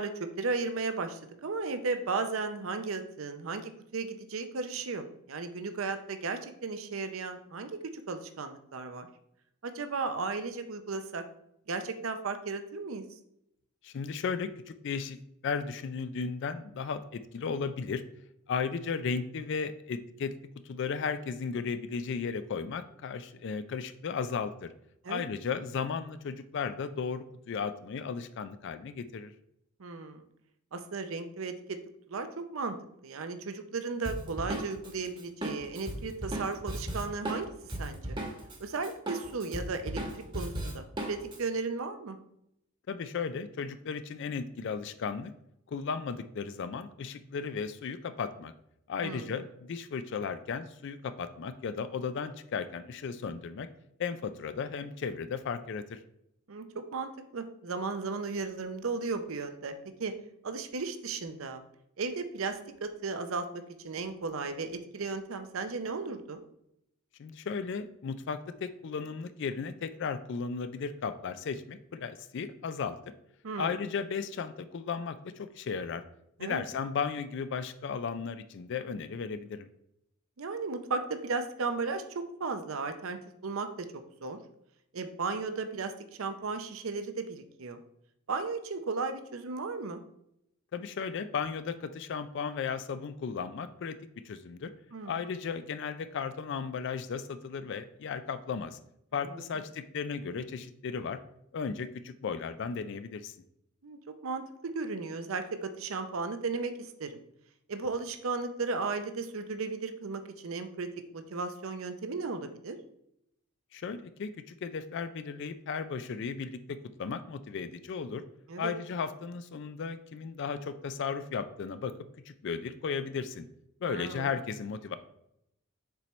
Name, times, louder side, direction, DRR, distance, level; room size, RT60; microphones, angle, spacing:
voice 1, 0.0-7.8 8.1-9.1 9.6-11.2 11.7-13.0 25.0-25.3 29.8-30.3 30.7-31.8 32.1-32.7 33.0-37.5 37.8-38.2 38.6-42.2 49.0-49.3 56.5-56.7 56.9-59.7 60.0-60.1 60.4-61.6 62.0-66.4 73.4-73.8 76.4-76.6 80.4-83.2 83.4-83.7 84.2-84.4 84.9-85.9 86.2-87.8 88.3-90.0 94.9-95.2 99.3-99.4 103.8-107.2 107.7-112.8 118.5-118.7 123.9-124.3, right 4 dB, 70° right, 8 dB, 0.6 m, -35 dB
voice 2, 13.8-15.2 15.4-18.0 18.5-20.3 20.7-24.7 25.1-29.3 42.9-45.3 45.7-48.5 48.9-53.7 54.0-56.0 67.2-73.0 73.6-76.0 76.4-79.7 90.7-94.0 94.2-94.7 95.1-98.8 99.1-101.2 101.5-103.3 113.7-114.3 114.6-118.2 118.6-121.9 122.3-123.5 123.8-125.0, left 5 dB, 55° left, 11 dB, 0.3 m, -35 dB
Drum kit, 34.0-38.6 38.8-41.4, right 1 dB, 20° right, 1.1 m, -36 dB
6.9 x 4.4 x 3.1 m, 0.77 s
head